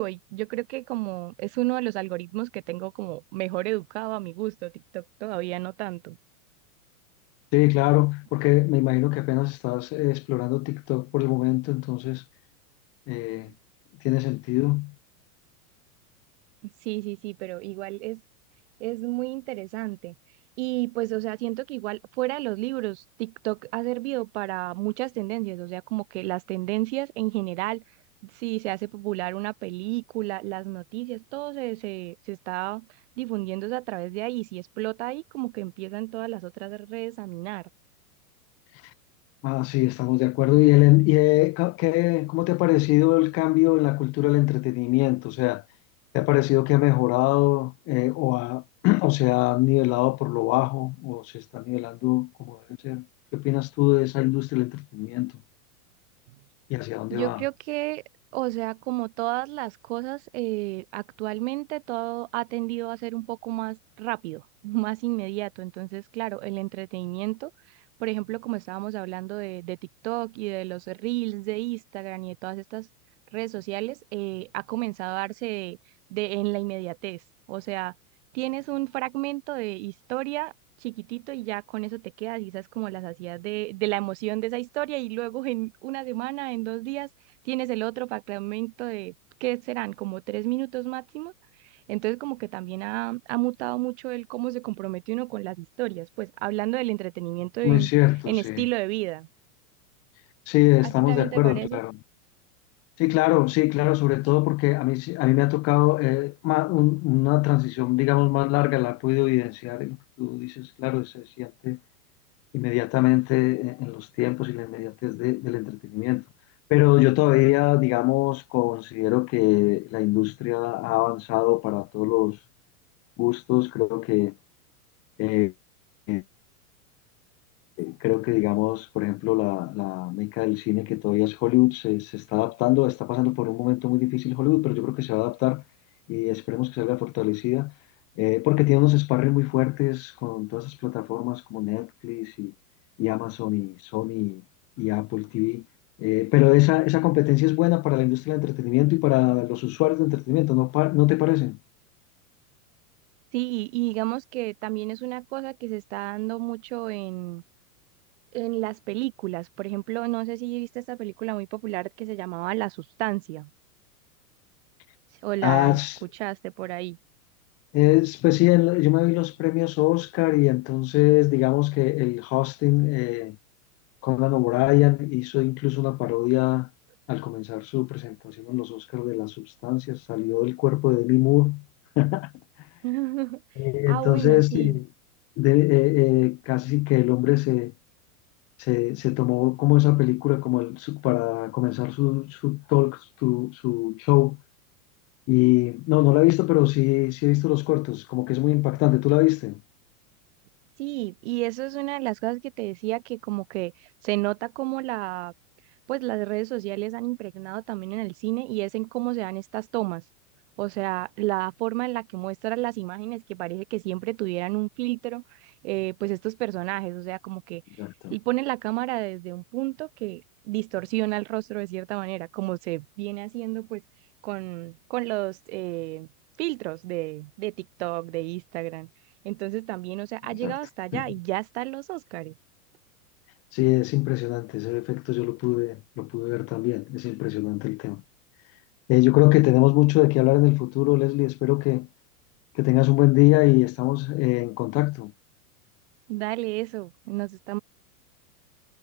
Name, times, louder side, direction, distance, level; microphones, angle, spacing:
voice 1, 0.0-6.2 16.8-18.2 18.8-20.1 20.6-27.8 28.2-32.9 33.2-37.7 57.1-58.0 58.3-67.5 68.0-69.8 70.0-72.9 73.3-75.8 76.1-77.2 77.5-77.9 78.3-80.5 80.8-87.1 87.5-89.1 89.4-91.3 91.9-97.9 98.3-99.3 100.8-101.8 153.3-157.4 158.3-163.5 165.2-165.8 166.2-167.0 182.8-183.4 183.9-184.8 200.8-205.3 205.9-210.0 210.6-217.8 218.1-223.8 224.2-226.1 226.4-228.9 229.2-232.3 246.1-247.6, right 22 dB, 45° right, 5.5 m, -31 dB
voice 2, 7.5-12.2 13.1-13.5 14.0-14.9 39.4-45.6 46.1-53.0 53.3-55.3 56.7-57.4 97.6-98.6 100.5-101.9 103.0-111.8 112.5-116.2 116.7-122.4 123.2-124.3 125.2-125.5 126.1-126.2 127.8-135.6 136.1-137.7 138.2-142.5 143.0-144.4 144.8-145.6 146.0-151.6 165.4-166.0 167.7-173.4 174.0-176.7 177.1-181.6 182.0-182.3 183.6-184.9 185.4-187.7 188.6-194.4 195.3-199.6 217.8-218.1 230.4-230.5 230.9-231.0 233.5-238.0 238.9-241.9 242.6-245.1, left 23 dB, 30° left, 3.7 m, -22 dB
supercardioid pair, 160°, 45 cm